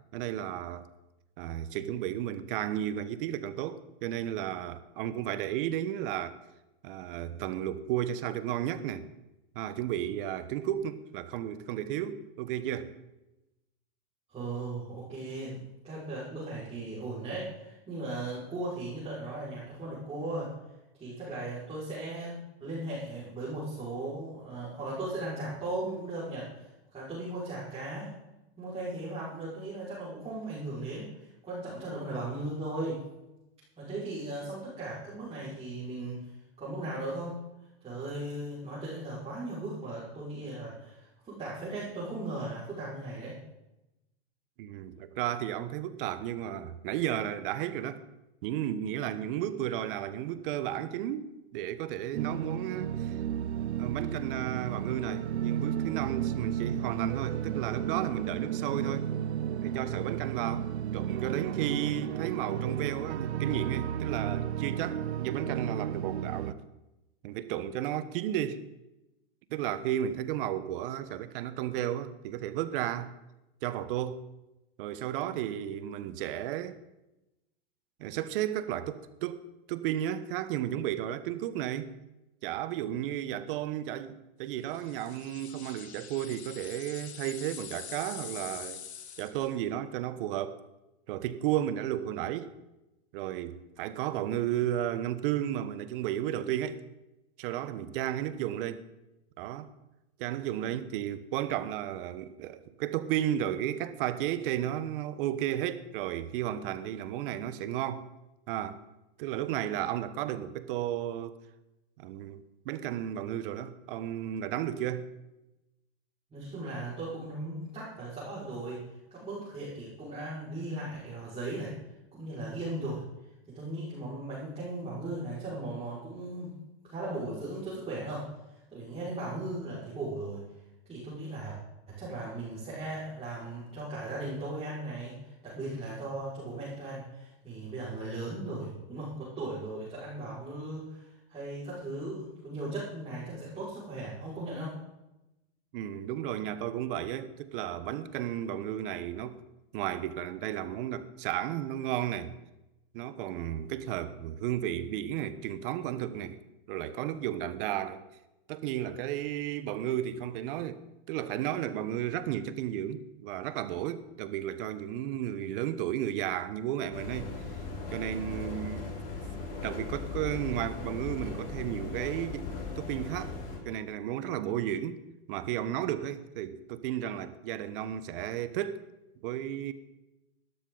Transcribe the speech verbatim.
Ở đây là à, sự chuẩn bị của mình càng nhiều càng chi tiết là càng tốt, cho nên là ông cũng phải để ý đến là à, tầng luộc cua cho sao cho ngon nhất nè. À, chuẩn bị à, trứng cút là không không thể thiếu. Ok chưa? Ờ, ok, các bước bước này thì ổn đấy. Nhưng mà cua thì như tôi đã nói là nhà tôi không ăn được cua. Thì chắc là tôi sẽ liên hệ với một số ờ, hoặc là tôi sẽ làm chả tôm cũng được nhỉ. Hoặc là tôi đi mua chả cá, mua thay thế vào cũng được. Tôi nghĩ là chắc là cũng không ảnh hưởng đến. Quan trọng chắc là phải bảo như thôi. Và thế thì ờ, xong tất cả các bước này thì mình còn bước nào nữa không? Trời ơi, nói tới đến giờ quá nhiều bước mà tôi nghĩ là phức tạp phết đấy. Tôi không ngờ là phức tạp như này đấy. Ừ, thật ra thì ông thấy phức tạp nhưng mà nãy giờ là đã hết rồi đó. Những nghĩa là những bước vừa rồi là, là những bước cơ bản chính để có thể nấu món ờ, bánh canh ờ, bào ngư này. Nhưng bước thứ năm mình sẽ hoàn thành thôi, tức là lúc đó là mình đợi nước sôi thôi để cho sợi bánh canh vào, trộn cho đến khi thấy màu trong veo á. Kinh nghiệm ấy, tức là chưa chắc do bánh canh là làm từ bột gạo mà mình phải trộn cho nó chín đi, tức là khi mình thấy cái màu của sợi bánh canh nó trong veo á, thì có thể vớt ra cho vào tô, rồi sau đó thì mình sẽ ờ, sắp xếp các loại top, top, topping nhé khác như mình chuẩn bị rồi đó, trứng cút này, chả ví dụ như chả tôm, chả chả gì đó nhà ông không ăn được chả cua thì có thể thay thế bằng chả cá hoặc là chả tôm gì đó cho nó phù hợp. Rồi thịt cua mình đã luộc hồi nãy, rồi phải có bào ngư ờ, ngâm tương mà mình đã chuẩn bị với đầu tiên ấy, sau đó thì mình chan cái nước dùng lên đó, chan nước dùng lên thì quan trọng là ờ, cái topping rồi cái cách pha chế trên nó, nó ok hết rồi, khi hoàn thành đi là món này nó sẽ ngon. À, tức là lúc này là ông đã có được một cái tô ừm, bánh canh bào ngư rồi đó, ông đã nắm được chưa? Nói chung là tôi cũng nắm chắc và rõ rồi. Các bước thực hiện thì cũng đã ghi lại vào giấy này, cũng như là ghi âm rồi. Thì tôi nghĩ cái món bánh canh bảo ngư này chắc là một món cũng khá là bổ dưỡng cho sức khỏe không? Tại vì nghe đến bảo ngư là thấy bổ rồi. Thì tôi nghĩ là chắc là mình sẽ làm cho cả gia đình tôi ăn này, đặc biệt là do cho bố mẹ tôi ăn. Thì bây giờ người lớn rồi, đúng không? Có tuổi rồi, chắc ăn bảo ngư hay các thứ có nhiều chất này chắc sẽ tốt sức khỏe, ông công nhận không? Ừ, đúng rồi, nhà tôi cũng vậy ấy, tức là bánh canh bào ngư này nó ngoài việc là đây là món đặc sản nó ngon này, nó còn kết hợp hương vị biển này, truyền thống của ẩm thực này, rồi lại có nước dùng đậm đà này. Tất nhiên là cái bào ngư thì không thể nói, tức là phải nói là bào ngư rất nhiều chất dinh dưỡng và rất là bổ, đặc biệt là cho những người lớn tuổi, người già như bố mẹ mình ấy. Cho nên đặc biệt có, có ngoài bào ngư mình có thêm nhiều cái topping khác, cho nên là món rất là bổ dưỡng, mà khi ông nấu được ấy thì tôi tin rằng là gia đình ông sẽ thích với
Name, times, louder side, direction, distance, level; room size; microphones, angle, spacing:
voice 1, 0.1-0.9 1.4-6.4 6.8-9.1 9.5-12.9 44.6-48.0 48.4-53.2 53.8-59.1 59.6-66.6 67.2-68.7 69.5-73.1 73.6-74.2 74.8-76.8 78.0-81.9 82.4-88.8 89.2-90.6 91.1-92.5 93.1-96.8 97.4-98.8 99.4-99.7 100.2-108.1 108.5-108.8 109.2-111.4 112.0-115.1 145.7-149.4 149.7-152.4 152.9-156.4 156.7-158.0 158.5-160.8 161.1-167.3 167.9-168.9 169.6-172.5 172.8-173.3 173.6-175.0 175.3-178.8 179.2-179.7, right 11 dB, 55° right, 1.1 m, -33 dB
voice 2, 14.3-20.5 21.0-28.1 28.6-33.0 33.8-36.3 36.6-37.4 37.8-43.4 116.3-118.8 119.1-121.7 122.1-123.0 123.5-126.6 126.8-128.3 128.7-130.4 130.9-131.6 131.9-144.7, right 2 dB, 20° right, 5.5 m, -37 dB
sound 1, 52.1-66.5, right 9 dB, 80° right, 0.8 m, -33 dB
sound 2, 84.7-89.6, left 8 dB, 85° left, 1.5 m, -44 dB
sound 3, 166.9-173.6, left 4 dB, 50° left, 5.5 m, -38 dB
17.0 x 12.5 x 4.0 m
hypercardioid pair, 115°, 32 cm